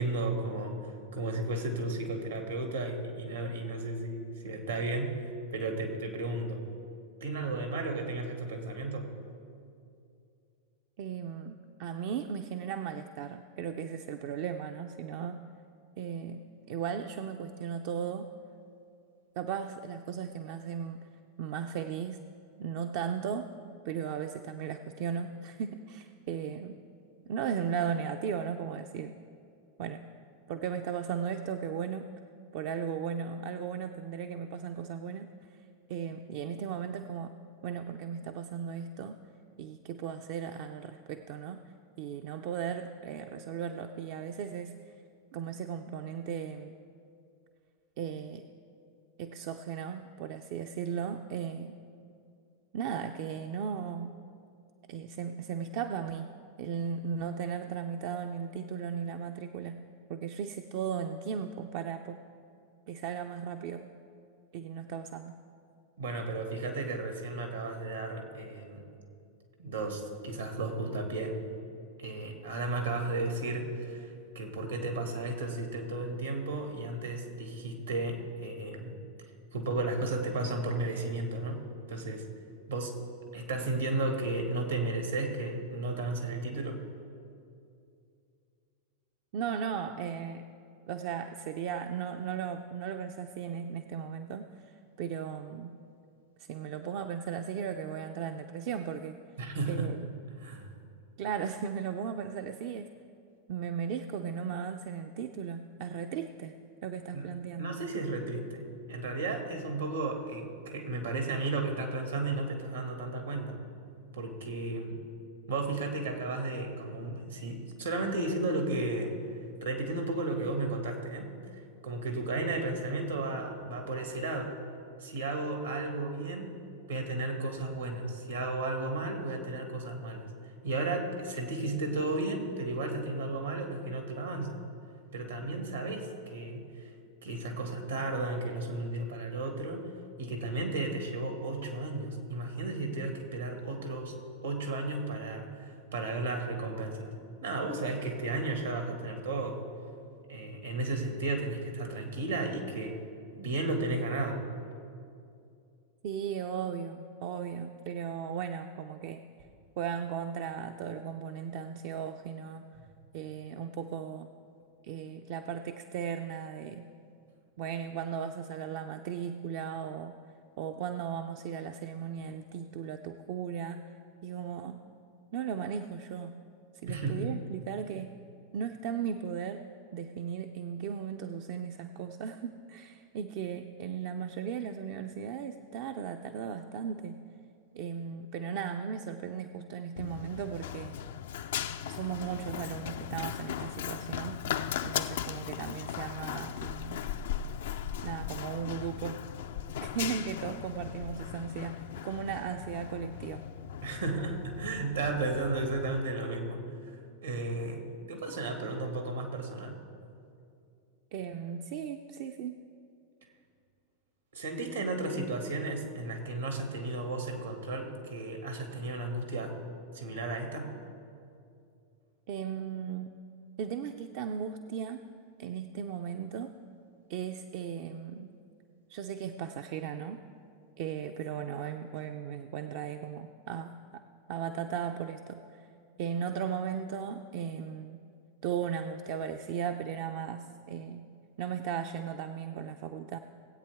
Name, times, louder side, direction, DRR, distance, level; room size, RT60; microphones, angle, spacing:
voice 1, 0.0-6.6 7.2-9.1 66.0-68.8 69.6-71.4 72.0-78.9 79.5-81.6 81.9-82.3 82.7-83.0 83.3-86.8 99.4-99.9 100.4-100.7 107.1-107.3 107.6-113.6 114.1-115.0 115.5-119.2 119.6-121.3 121.8-124.6 125.0-126.5 126.9-130.3 130.6-134.6 135.1-136.9 137.2-139.9 140.2-144.1 144.4-147.1 147.4-149.6 150.3-153.0 153.3-154.4 176.9-177.3 203.8-209.8 214.3-219.6 219.9-220.7, right 2 dB, 85° right, 4 dB, 1.8 m, -34 dB
voice 2, 11.0-15.4 16.0-18.3 19.4-21.1 21.4-22.3 22.6-23.5 23.8-26.8 27.3-29.2 29.8-30.1 30.5-32.1 32.5-35.6 35.9-37.3 37.6-39.2 39.6-41.6 42.0-44.8 45.3-46.8 48.0-48.5 49.2-51.8 52.7-54.2 54.9-56.3 56.6-59.8 60.1-62.2 62.9-63.9 64.5-65.4 89.3-90.4 90.9-95.8 96.4-99.2 99.7-100.1 101.2-102.9 103.5-107.8 156.0-159.2 159.8-162.6 163.1-164.3 164.8-166.9 167.6-170.2 170.6-173.9 174.2-174.9 175.3-176.4 176.8-178.1 178.5-179.7 179.9-187.2 187.7-191.0 191.9-194.5 194.8-197.1 198.0-199.2 199.8-203.4 211.1-212.6 222.3-223.2 223.6-225.1 225.4-226.5 227.1-228.4 228.9-230.2 230.8-235.7 236.0-238.0 238.4-241.1 241.4-243.2, right 7 dB, 55° right, 7 dB, 0.4 m, -36 dB
Run, 190.0-206.0, left 9 dB, 70° left, 0.4 m, -38 dB
19.0 x 8.3 x 3.5 m, 2.5 s
hypercardioid pair, 95°, 0 cm